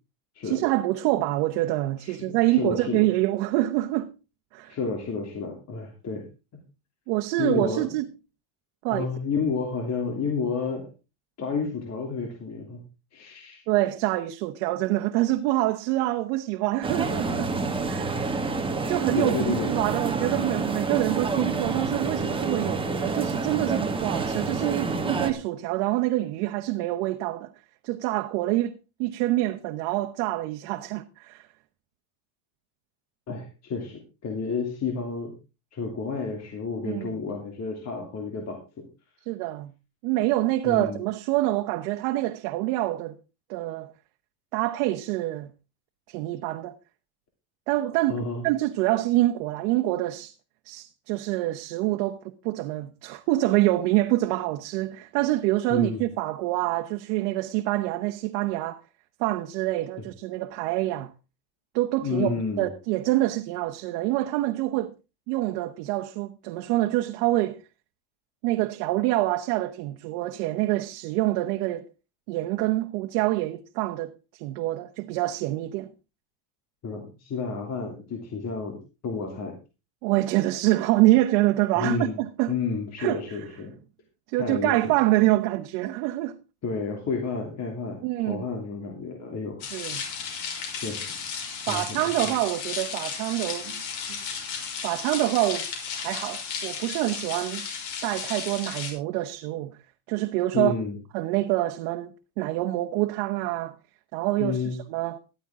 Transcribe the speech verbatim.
其实是还不错吧，我觉得，其实在英国是的，这是的，边也有。是的，是的，是的，哎，对，我是我是英国自，不好意思，啊，英国好像英国炸鱼薯条特别出名哈。对，炸鱼薯条真的，但是不好吃啊，我不喜欢，就很有名吧。但我觉得每每个人都听过，但是为什么会有名呢？就是真的是很不好吃，就是一堆薯条，然后那个鱼还是没有味道的，就炸裹了一一圈面粉，然后炸了一下这样。哎，确实感觉西方这个国外的食物跟中嗯。国还是差了好几个档次。是的，没有那个怎么嗯，说呢？我感觉它那个调料的的搭配是挺一般的，但但但啊，这主要是英国啦，英国的食食就是食物都不不怎么不怎么有名，也不怎么好吃。但是比如说你去嗯，法国啊，就去那个西班牙，那西班牙饭之类的，就是那个排 a 呀，都都挺有名的，嗯，也真的是挺好吃的，因为他们就会用的比较说，怎么说呢，就是他会那个调料啊下的挺足，而且那个使用的那个盐跟胡椒也放的挺多的，就比较咸一点。是吧？西班牙饭就挺像中国菜。我也觉得是哦，你也觉得对吧？嗯嗯，是的，是的，是的，就就盖太有意思了。饭的那种感觉。对，烩饭、盖饭、炒嗯，饭这种感觉，哎呦，是。确实挺好法餐的话，吃。我觉得法餐的法餐的话我还好，我不是很喜欢带太多奶油的食物，就是比如说嗯很那个什么奶油蘑菇汤啊，然后又是什嗯么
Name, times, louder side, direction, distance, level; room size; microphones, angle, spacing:
voice 1, 0.4-4.1 4.5-4.7 7.1-8.1 8.8-9.1 13.7-17.5 17.9-18.3 18.9-27.5 27.8-31.5 36.8-37.2 39.3-39.7 40.0-43.1 43.5-43.9 44.5-45.5 46.1-46.8 47.7-50.3 50.6-52.2 52.4-58.8 59.2-61.1 61.7-64.9 65.3-67.6 68.4-71.9 72.3-75.9 80.0-82.5 83.0-83.4 84.3-86.4 88.0-88.4 89.7-90.0 91.7-93.8 94.1-94.2 94.8-95.7 95.9-97.7 98.0-99.8 100.1-100.7 101.1-103.7 104.1-104.6 104.9-105.2, right 17 dB, 75° right, 1.2 m, -26 dB
voice 2, 2.0-3.1 4.6-6.3 7.4-7.9 8.9-10.9 11.4-12.8 13.1-13.6 19.1-19.7 33.3-35.3 35.7-38.6 40.6-41.0 48.1-48.4 55.7-56.0 62.0-62.7 76.8-78.8 79.0-79.6 81.7-82.2 82.5-83.7 84.4-84.9 86.6-89.6 90.7-91.2 91.7-92.4 100.5-101.0 104.4-104.7, left 5 dB, 35° left, 3.0 m, -30 dB
sound 1, 16.8-25.3, right 3 dB, 10° right, 1.6 m, -28 dB
sound 2, 89.6-98.9, left 6 dB, 85° left, 5.9 m, -34 dB
13.5 x 13.0 x 3.7 m
cardioid pair, 150°, 48 cm